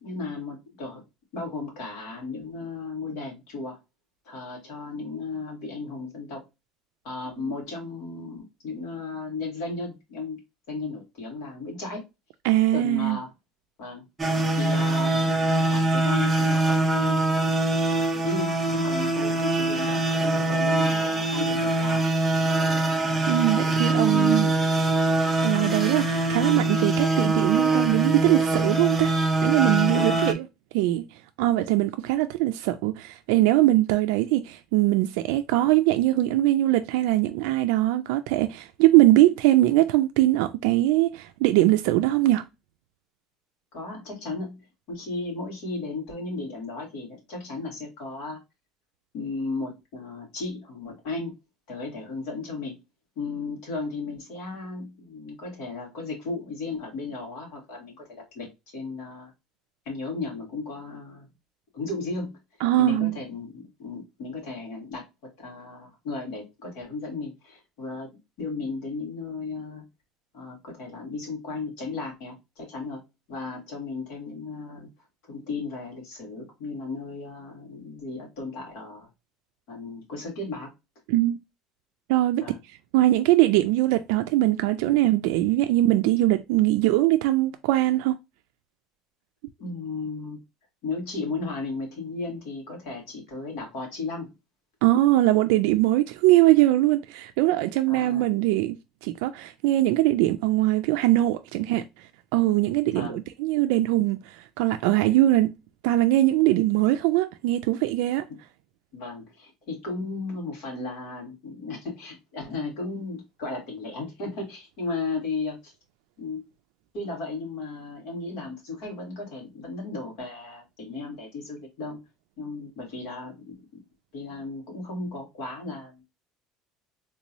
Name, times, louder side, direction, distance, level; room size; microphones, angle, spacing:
voice 1, 0.0-1.0 1.3-3.8 4.2-6.4 7.0-10.4 10.7-12.0 12.7-13.3 13.8-14.1 14.5-17.4 18.1-22.0 23.8-24.6 29.8-30.2 43.7-44.6 44.9-48.4 49.1-51.3 51.7-52.8 53.2-58.5 58.7-59.3 59.8-61.3 61.7-62.4 62.8-65.1 65.4-68.1 68.4-69.8 70.3-73.0 73.3-74.9 75.3-79.1 79.7-80.7 82.4-82.6 89.6-90.4 90.8-94.3 97.9-98.3 102.9-103.2 108.9-115.7 116.2-116.4 116.9-122.0 122.4-123.6 124.1-126.0, left 3 dB, 60° left, 2.4 m, -35 dB
voice 2, 12.4-13.2 23.3-24.5 25.4-29.1 29.4-30.4 30.7-31.0 31.4-42.4 62.6-63.2 81.1-81.4 82.1-82.4 82.9-88.2 94.8-98.7 99.0-101.8 102.3-105.5 105.8-108.2, right 16 dB, 75° right, 0.3 m, -21 dB
sound 1, 14.2-30.3, right 2 dB, 10° right, 0.6 m, -23 dB
3.7 x 3.0 x 2.6 m
cardioid pair, 165°, 0 cm